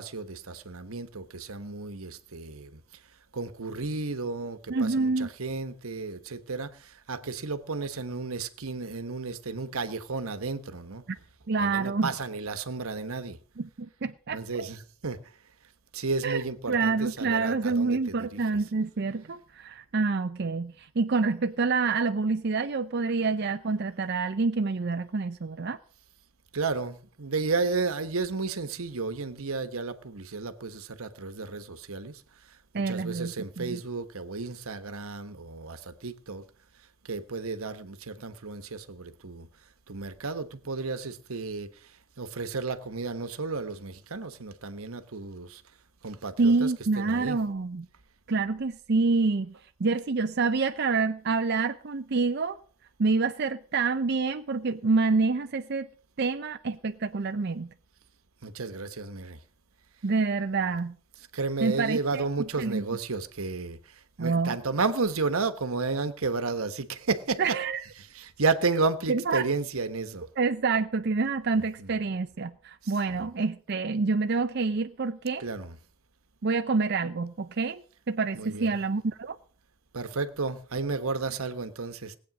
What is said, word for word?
de estacionamiento que sea muy este concurrido, que pase uh-huh. mucha gente, etcétera, a que si lo pones en un esquina, en un este, en un callejón adentro, ¿no? Claro. No pasa ni la sombra de nadie. Entonces, sí es muy importante claro, saber claro, a, a es dónde muy te importante, diriges. ¿Cierto? Ah, ok. Y con respecto a la, a la publicidad, yo podría ya contratar a alguien que me ayudara con eso, ¿verdad? Claro, de ya, ya es muy sencillo. Hoy en día ya la publicidad la puedes hacer a través de redes sociales. Muchas eh, veces en Facebook o Instagram o hasta TikTok, que puede dar cierta influencia sobre tu, tu mercado. Tú podrías este, ofrecer la comida no solo a los mexicanos, sino también a tus compatriotas sí, que estén claro. ahí. Claro que sí. Jersey, yo sabía que hablar, hablar contigo me iba a hacer tan bien porque manejas ese tema espectacularmente. Muchas gracias, Mary. De verdad. Créeme, he llevado muchos feliz. negocios que me, oh. tanto me han funcionado como me han quebrado, así que ya tengo amplia experiencia en eso. Exacto, tienes bastante experiencia. Bueno, este, yo me tengo que ir porque claro. voy a comer algo, ¿ok? ¿Te parece si hablamos luego? Perfecto, ahí me guardas algo entonces.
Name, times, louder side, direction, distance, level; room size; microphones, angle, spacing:
voice 1, 0.0-2.8 3.3-11.0 11.6-13.4 14.3-15.2 15.9-18.4 26.5-32.2 32.5-36.4 37.0-39.5 39.9-41.9 42.2-45.6 46.0-47.4 58.4-59.4 61.3-67.6 68.1-70.3 71.8-71.9 72.8-72.9 75.4-75.8 78.3-78.8 79.9-82.2, right 4 dB, 80° right, 1.2 m, -32 dB
voice 2, 4.7-5.3 11.5-12.1 13.6-14.7 16.2-25.8 32.7-33.8 46.4-47.9 48.3-49.5 49.8-52.6 53.0-55.9 56.2-57.7 60.0-60.9 61.6-62.2 62.6-62.8 64.2-64.6 67.4-67.8 69.1-69.4 70.4-75.4 76.4-79.4, right 4 dB, 50° right, 0.5 m, -27 dB
18.5 x 8.6 x 6.1 m
head